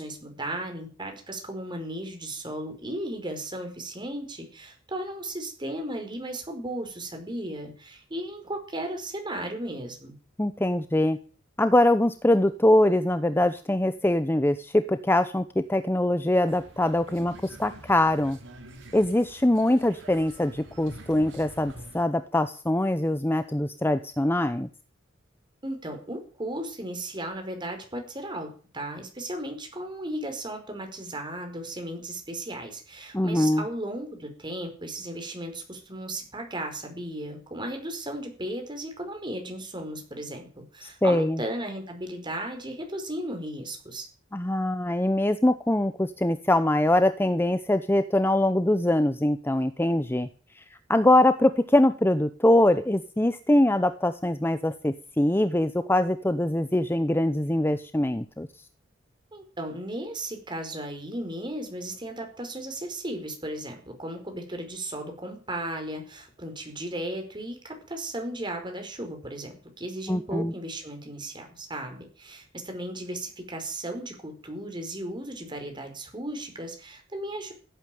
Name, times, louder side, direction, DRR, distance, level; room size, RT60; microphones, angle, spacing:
voice 1, 0.0-10.1 25.6-44.1 59.3-77.5, right 1 dB, 25° right, 4 dB, 5.0 m, -35 dB
voice 2, 10.4-11.2 11.6-18.4 18.9-24.7 33.1-33.7 40.8-41.4 44.3-50.3 50.6-50.7 50.9-58.5 70.1-70.5, left 1 dB, 10° left, 11 dB, 0.7 m, -23 dB
sound 1, 16.5-22.0, right 1 dB, 75° right, 4.6 m, -47 dB
16.0 x 9.0 x 9.2 m, 0.40 s
head